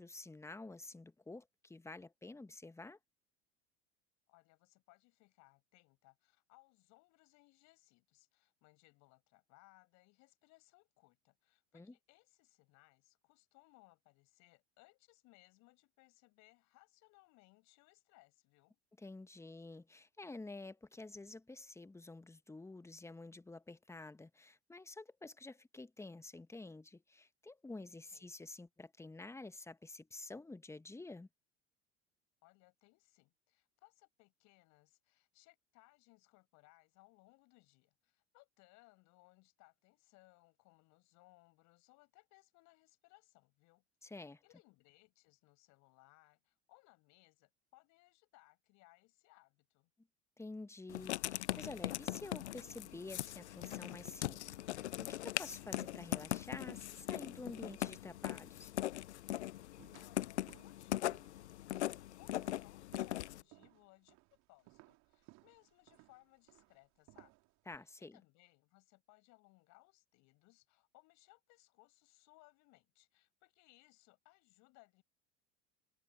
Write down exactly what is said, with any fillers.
O sinal, assim, do corpo que vale a pena observar? Olha, você pode ficar atenta aos ombros enrijecidos, mandíbula travada e respiração curta, Hum, porque esses sinais costumam aparecer antes mesmo de perceber racionalmente o estresse, viu? entendi. É, né, porque às vezes eu percebo os ombros duros e a mandíbula apertada, mas só depois que eu já fiquei tensa, entende? Tem algum Tem. exercício, assim, para treinar essa percepção no dia a dia? Olha, tem sim. Faça pequenas checagens corporais ao longo do dia, notando onde está a tensão, como nos ombros ou até mesmo na respiração, viu? E Certo. lembretes no celular ou na mesa podem ajudar a criar esse hábito. Entendi. Mas olha, e se eu perceber assim a tensão mais cedo? O que que eu posso fazer para relaxar se sair do ambiente de trabalho? Olha, ótimo. Assim, conforte a mandíbula de propósito, mesmo de forma discreta, sabe? Tá, E sei. também você pode alongar os dedos ou mexer o pescoço suavemente, porque isso ajuda a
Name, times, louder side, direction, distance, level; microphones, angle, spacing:
voice 1, 0.0-3.0 11.7-11.9 19.0-31.3 44.0-44.4 50.4-58.7 67.7-68.2, left 2 dB, 10° left, 1.3 m, -50 dB
voice 2, 4.3-18.8 27.9-28.3 32.4-49.9 60.0-64.2 64.5-67.3 68.1-75.0, left 23 dB, 55° left, 6.2 m, -67 dB
Writing, 50.9-63.4, left 14 dB, 75° left, 0.9 m, -41 dB
sound 1, 59.8-67.8, right 22 dB, 55° right, 2.7 m, -64 dB
figure-of-eight pair, 75°, 34 cm